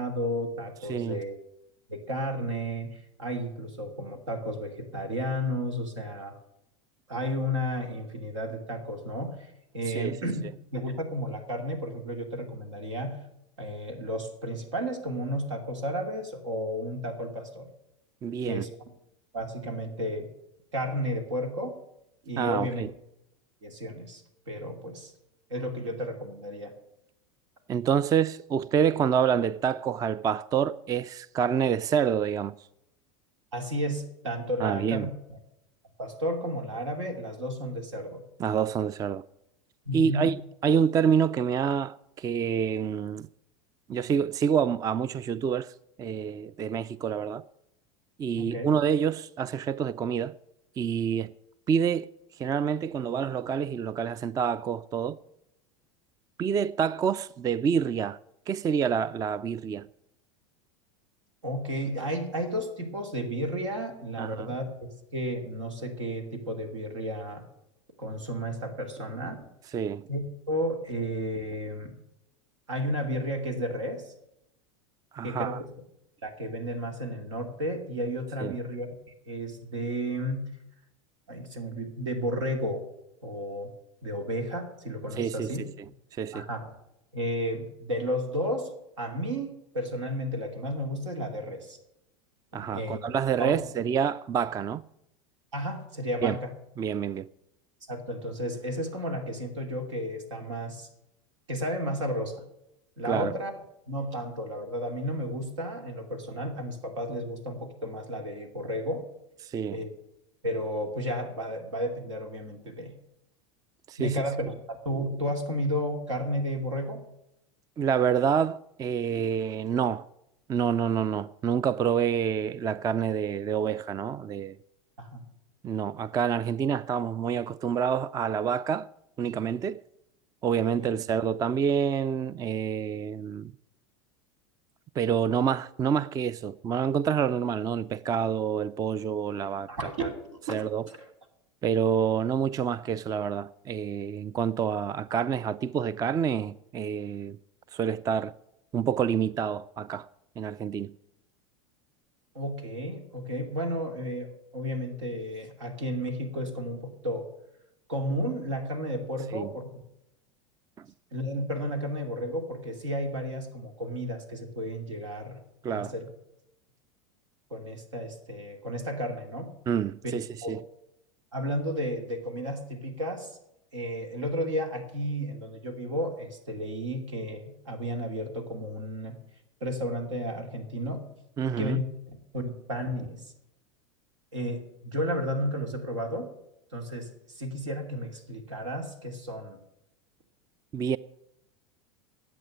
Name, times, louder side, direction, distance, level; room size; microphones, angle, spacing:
voice 1, 0.0-1.4 1.9-6.4 7.1-10.4 10.7-13.2 13.6-17.7 18.5-18.7 19.3-20.3 20.7-21.7 22.2-22.9 23.6-24.2 24.5-25.1 25.5-26.7 33.5-35.1 36.0-38.2 39.8-40.3 48.4-48.8 61.4-67.5 68.0-69.4 70.1-72.0 72.7-74.1 75.2-75.6 76.2-78.9 79.3-80.5 81.3-82.8 83.2-83.7 84.0-85.6 86.3-86.7 87.1-91.8 92.5-93.1 93.4-93.6 95.5-96.5 97.9-100.9 101.5-102.4 103.0-103.5 103.9-109.0 109.7-109.9 110.4-112.9 114.0-117.0 125.0-125.2 130.8-130.9 139.7-140.1 141.0-141.1 152.3-157.3 157.9-159.7 161.1-165.4 165.7-166.1 167.5-169.5 170.4-170.6 171.3-173.3 173.7-179.2 179.6-181.0 181.5-181.8 182.1-183.2 184.3-186.3 186.7-189.6, equal, 85° right, 2.7 m, -32 dB
voice 2, 0.9-1.2 9.9-10.2 18.2-18.6 22.4-22.9 27.7-32.5 34.6-35.1 38.4-39.2 39.9-40.4 40.6-43.3 43.9-45.7 46.0-47.4 48.2-50.3 50.8-51.3 51.7-52.1 52.4-55.2 56.4-58.2 58.5-59.9 64.2-64.5 69.7-70.0 75.1-75.6 78.4-78.5 85.2-85.7 86.2-86.5 92.5-94.8 96.2-96.4 96.8-97.3 103.0-103.3 109.4-109.8 113.9-114.1 117.8-120.1 120.5-124.6 125.6-128.9 129.2-129.8 130.4-133.5 135.0-139.9 140.5-140.8 141.6-147.4 147.7-148.3 148.7-150.1 150.4-150.9 159.3-159.5 165.6-165.9 169.7-170.6 181.4-181.8 190.7-191.0, right 7 dB, 25° right, 0.4 m, -27 dB
11.0 x 8.0 x 9.8 m
hypercardioid pair, 95°, 15 cm